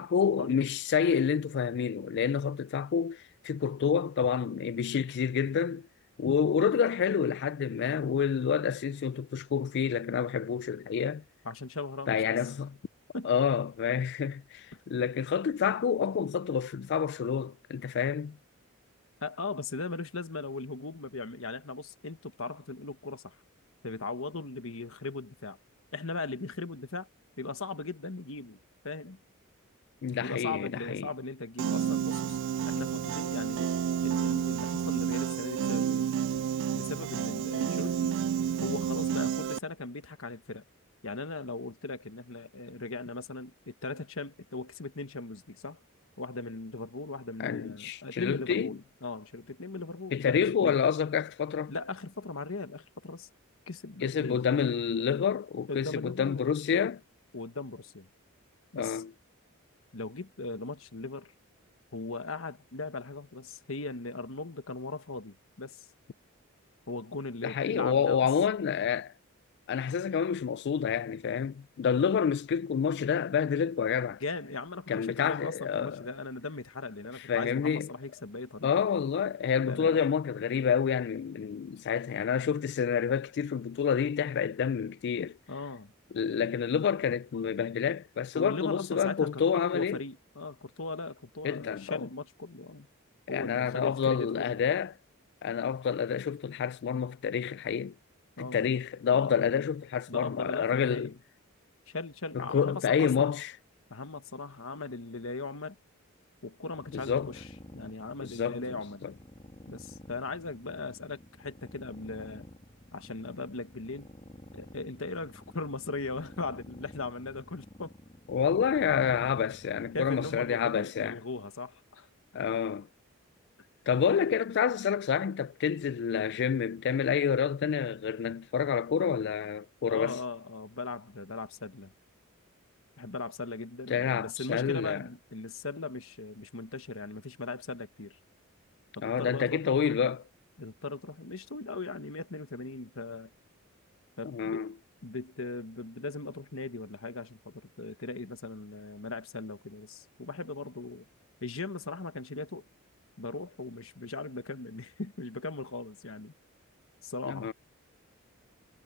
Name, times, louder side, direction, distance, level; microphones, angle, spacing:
voice 1, 0.0-5.9 6.2-11.2 12.1-12.8 13.2-18.4 30.0-31.1 47.4-48.8 50.1-51.7 54.0-57.0 58.8-59.1 67.4-69.1 69.7-74.2 74.9-76.0 77.3-77.9 78.6-85.4 86.1-90.0 91.4-92.0 93.3-94.9 95.4-97.9 98.4-101.1 102.3-103.5 106.9-107.3 108.2-108.6 109.0-109.1 118.3-121.2 122.3-122.9 123.9-130.2 133.9-135.0 139.0-140.2 144.2-144.7 157.3-157.5, left 7 dB, 55° left, 0.3 m, -28 dB
voice 2, 11.4-12.2 13.1-13.3 19.2-23.3 23.8-25.6 25.9-27.1 27.4-28.6 28.8-29.2 30.2-32.4 32.7-33.7 34.0-36.1 36.7-38.2 38.6-40.6 41.0-45.8 46.2-50.8 51.7-53.3 53.7-54.4 55.7-56.5 57.3-58.1 58.7-59.0 59.9-61.3 61.9-65.9 66.9-68.3 74.2-78.8 79.7-80.0 85.5-85.9 88.3-92.9 93.3-94.6 98.4-98.8 99.1-99.5 100.1-101.1 101.9-103.3 103.9-105.8 106.4-109.1 109.7-112.5 112.9-114.1 114.5-117.9 119.9-122.1 129.9-131.9 133.0-138.2 139.0-139.7 140.6-143.3 144.2-144.6 145.0-151.1 151.4-152.7 153.2-156.3 157.0-157.5, left 3 dB, 70° left, 1.3 m, -38 dB
Piano, 31.6-39.6, right 8 dB, 60° right, 0.3 m, -30 dB
sound 1, 106.7-120.6, left 1 dB, 25° left, 2.8 m, -51 dB
head